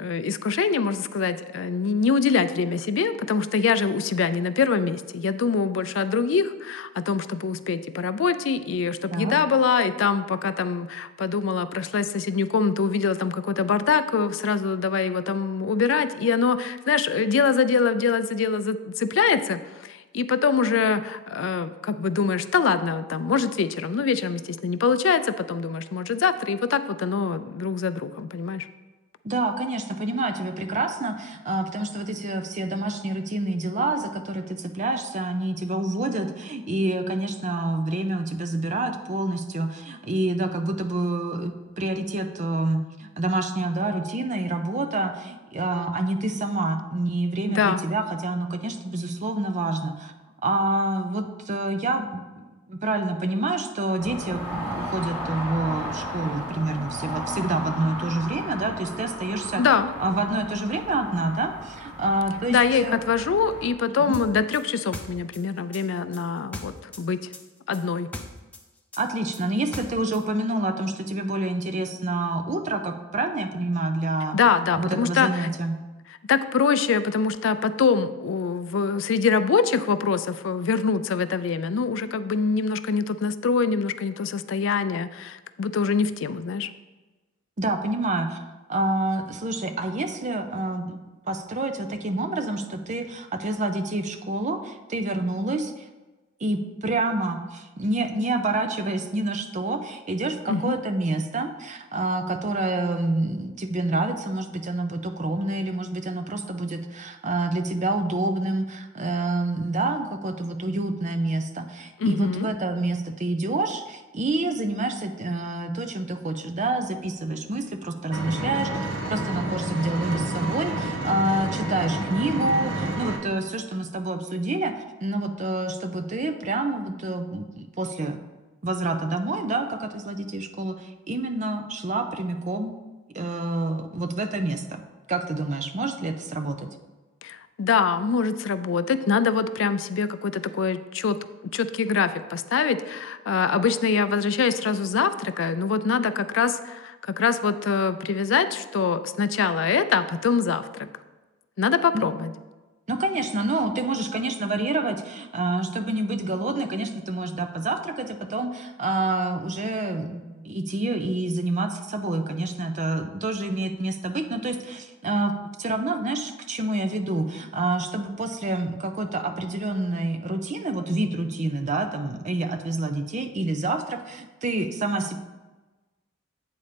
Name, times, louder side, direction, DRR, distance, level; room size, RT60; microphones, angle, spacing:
voice 1, 0.0-28.7 47.5-47.8 59.6-59.9 62.5-67.2 67.7-68.1 74.3-75.5 76.3-86.7 100.5-100.8 112.0-112.5 137.2-141.2 141.5-150.9 151.6-152.3, left 6 dB, 70° left, 13 dB, 0.4 m, -24 dB
voice 2, 29.2-50.1 50.4-59.6 60.0-63.0 63.9-64.2 69.0-74.4 74.7-75.8 87.6-88.4 88.7-91.0 91.3-95.7 96.4-128.2 128.6-132.7 133.1-134.8 135.1-136.7 151.9-152.0 152.9-165.3 165.6-175.2, right 2 dB, 35° right, 7 dB, 0.6 m, -27 dB
sound 1, 54.0-63.7, equal, 10° right, 2.7 m, -35 dB
sound 2, 64.1-67.1 67.3-70.2, left 1 dB, 5° left, 0.6 m, -39 dB
Engine, 118.1-123.2, right 1 dB, 65° right, 1.1 m, -29 dB
8.5 x 4.1 x 5.0 m, 1.2 s
head